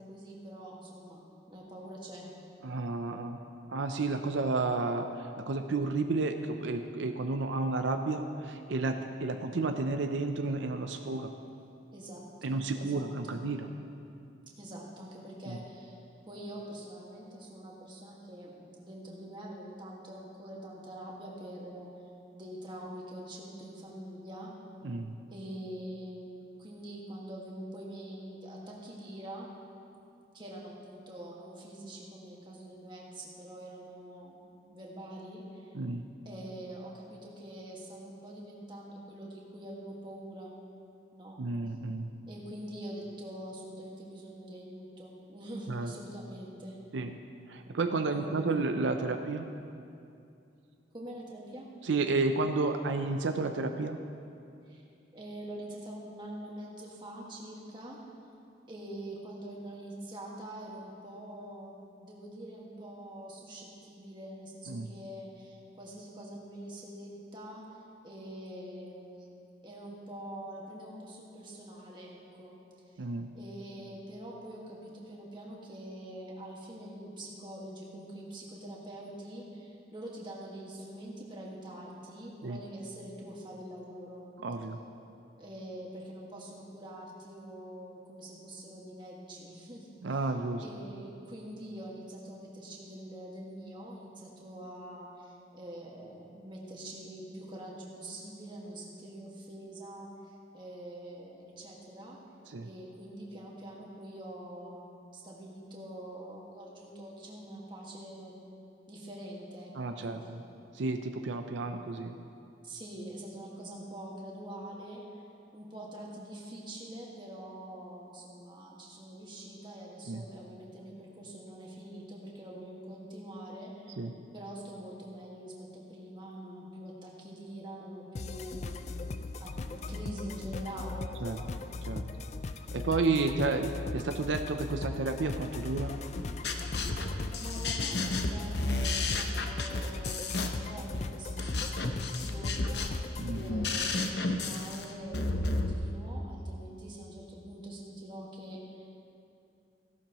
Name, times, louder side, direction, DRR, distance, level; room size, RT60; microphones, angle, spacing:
voice 1, 0.1-2.3 11.9-13.4 14.6-16.0 16.3-21.9 22.3-24.5 25.3-29.5 30.3-35.7 36.3-40.5 41.1-41.4 42.3-46.8 48.0-48.6 50.9-51.7 54.7-54.8 55.1-58.0 58.7-72.6 72.9-73.0 73.3-84.2 85.4-90.3 90.6-102.2 102.6-104.9 105.1-108.4 108.9-109.7 110.0-110.3 112.6-115.0 115.5-124.0 124.3-128.8 129.4-131.6 137.4-149.0, right 1 dB, 25° right, -3 dB, 1.8 m, -45 dB
voice 2, 2.6-3.4 3.7-11.3 12.4-13.7 15.5-15.6 24.8-25.1 35.7-36.0 41.4-42.1 45.7-45.9 46.9-47.2 47.5-49.5 51.8-54.0 64.7-64.9 73.0-73.3 82.4-82.6 84.4-84.8 90.0-90.6 102.5-102.7 109.8-110.4 110.7-112.1 120.1-120.2 124.0-124.1 131.2-131.4 131.9-132.0 132.7-135.9 143.2-143.4, right 3 dB, 85° right, 6 dB, 0.6 m, -31 dB
sound 1, 128.1-143.4, left 3 dB, 35° left, 0.4 m, -39 dB
sound 2, 136.2-145.7, left 3 dB, 60° left, 0.8 m, -32 dB
16.0 x 11.5 x 3.0 m, 2.6 s
head